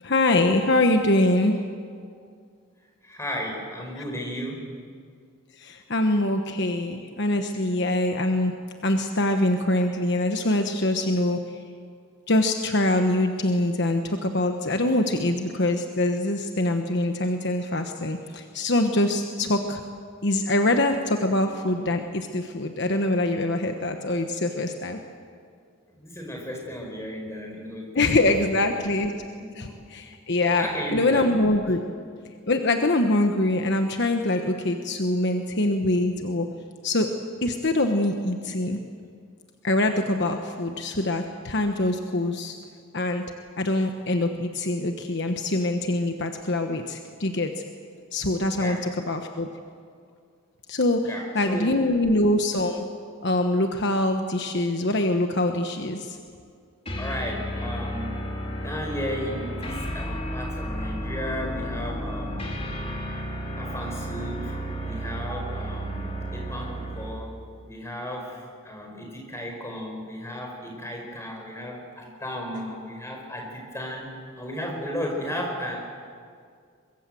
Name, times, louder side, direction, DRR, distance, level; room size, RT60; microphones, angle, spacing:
voice 1, 0.0-1.6 4.0-4.1 5.6-8.5 8.8-11.4 12.3-19.8 20.2-25.0 27.9-29.2 29.6-30.7 30.9-31.8 32.5-36.5 36.8-37.1 37.4-38.8 39.6-42.5 42.9-43.2 43.6-47.5 48.1-48.8 49.1-49.5 50.7-52.8 53.2-56.2, left 1 dB, 55° left, 5 dB, 1.3 m, -24 dB
voice 2, 3.0-4.8 26.0-28.8 29.4-29.7 30.4-31.3 48.5-48.9 51.1-51.7 57.0-58.2 58.5-62.5 63.5-67.4 67.7-75.8, equal, 15° left, 1 dB, 5.1 m, -34 dB
sound 1, 56.9-67.2, equal, 30° left, 3.8 m, -32 dB
24.0 x 22.0 x 7.8 m, 2.1 s
head